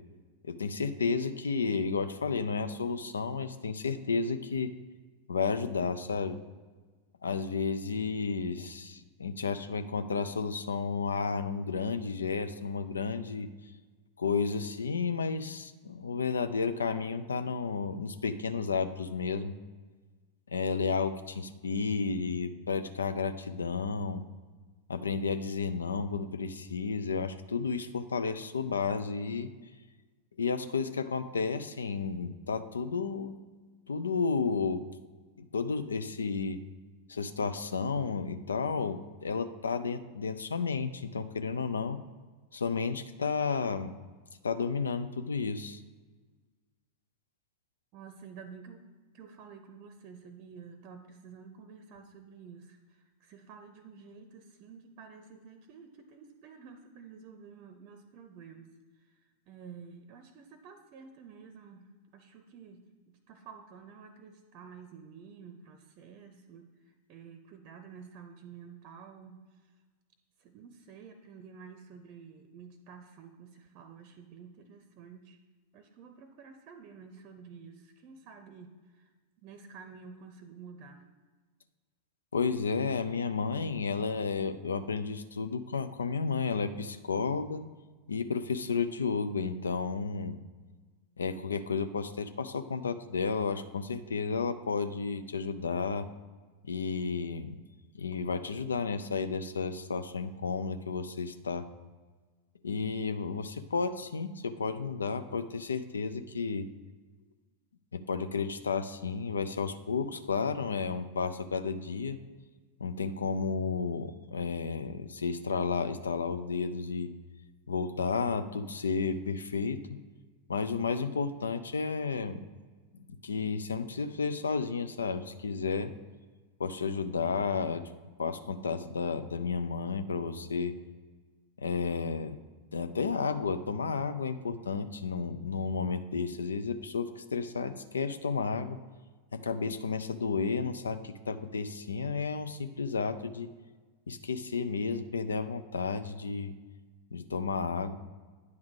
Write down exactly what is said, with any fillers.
Eu tenho certeza que, igual eu te falei, não é a solução, mas tenho certeza que vai ajudar, sabe? Às vezes a gente acha que vai encontrar a solução ah, num grande gesto, numa grande coisa assim, mas o verdadeiro caminho está no, nos pequenos hábitos mesmo. É ler algo que te inspire, praticar gratidão, aprender a dizer não quando precisa. Eu acho que tudo isso fortalece sua base e, e as coisas que acontecem, tá tudo, tudo, todo esse essa situação e tal, ela tá dentro, dentro da sua mente. Então, querendo ou não, sua mente que tá, que tá dominando tudo isso. Nossa, ainda bem que eu, que eu falei com você, sabia? Eu tava precisando conversar sobre isso. Que você fala de um jeito assim que parece até que, que tem esperança para resolver meu- meus problemas. É, eu acho que você tá certa mesmo. Acho que o que tá faltando é eu acreditar mais em mim, no processo, é, cuidar da minha saúde mental. Se- Não sei, aprender mais sobre meditação que você falou, achei bem interessante. Eu acho que eu vou procurar saber mais sobre isso. Quem sabe nesse caminho eu consigo mudar. Pois é, a minha mãe, ela é- eu aprendi isso tudo com a, com a minha mãe. Ela é psicóloga e professora de yoga. Então, é, qualquer coisa eu posso até te passar o contato dela. Eu acho que com certeza ela pode te ajudar e, e vai te ajudar, né, a sair dessa situação incômoda que você está. E você pode sim, você pode mudar, pode ter certeza que ele pode acreditar sim, vai ser aos poucos, claro, é um passo a cada dia. Não tem como é, você estralar, estalar os dedos e voltar, tudo ser perfeito. Mas o mais importante é que você não precisa fazer sozinho, sabe? Se quiser, posso te ajudar, tipo, passo contato da, da minha mãe para você. Tem até água, tomar água é importante num, num momento desse. Às vezes a pessoa fica estressada, esquece de tomar água, a cabeça começa a doer, não sabe o que está acontecendo. É um simples ato de esquecer mesmo, perder a vontade de, de tomar água.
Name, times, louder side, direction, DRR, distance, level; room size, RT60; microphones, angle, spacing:
voice 1, 0.4-4.7 5.3-6.4 7.2-13.5 14.2-19.6 20.5-24.2 24.9-29.5 30.4-33.4 33.9-34.8 35.4-36.6 37.1-42.0 42.5-43.9 44.4-45.8 82.3-87.6 88.1-90.4 91.2-96.1 96.6-97.6 97.9-101.7 102.6-106.7 107.9-112.2 112.8-117.1 117.7-119.8 120.5-122.5 122.9-125.9 126.6-127.8 128.2-130.7 131.6-132.4 132.7-138.8 139.3-143.5 144.1-146.5 147.1-148.0, left 5 dB, 70° left, 11 dB, 0.5 m, -32 dB
voice 2, 47.9-48.8 49.1-69.7 70.4-75.4 75.7-79.1 79.4-81.1, right 6 dB, 40° right, 7 dB, 0.6 m, -51 dB
9.5 x 3.6 x 6.4 m, 1.4 s
figure-of-eight pair, 90°, 0 cm